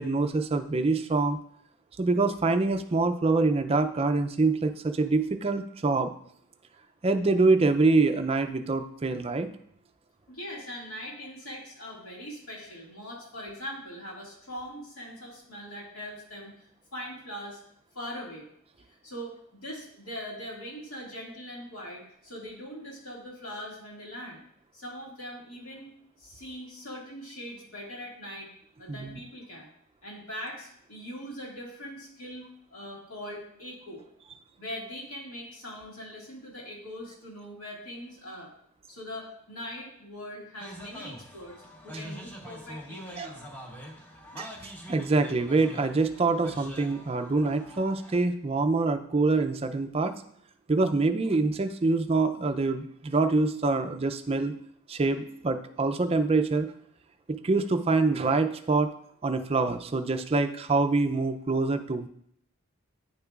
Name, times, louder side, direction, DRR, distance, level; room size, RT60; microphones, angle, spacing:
voice 1, 0.0-1.4 2.0-6.1 7.0-9.5 28.9-29.2 43.2-43.3 44.4-50.1 50.7-54.5 54.9-56.7 57.3-58.9 59.2-62.1, right 3 dB, 25° right, 8 dB, 0.4 m, -25 dB
voice 2, 10.3-17.6 17.9-18.5 18.9-24.4 24.7-25.9 26.2-28.5 28.8-29.7 30.0-32.4 32.7-34.0 34.6-38.5 38.9-41.6 41.8-43.4, equal, 80° left, -3 dB, 2.0 m, -41 dB
sound 1, 40.6-48.2, equal, 10° left, 0.9 m, -44 dB
9.3 x 6.7 x 2.4 m, 0.69 s
head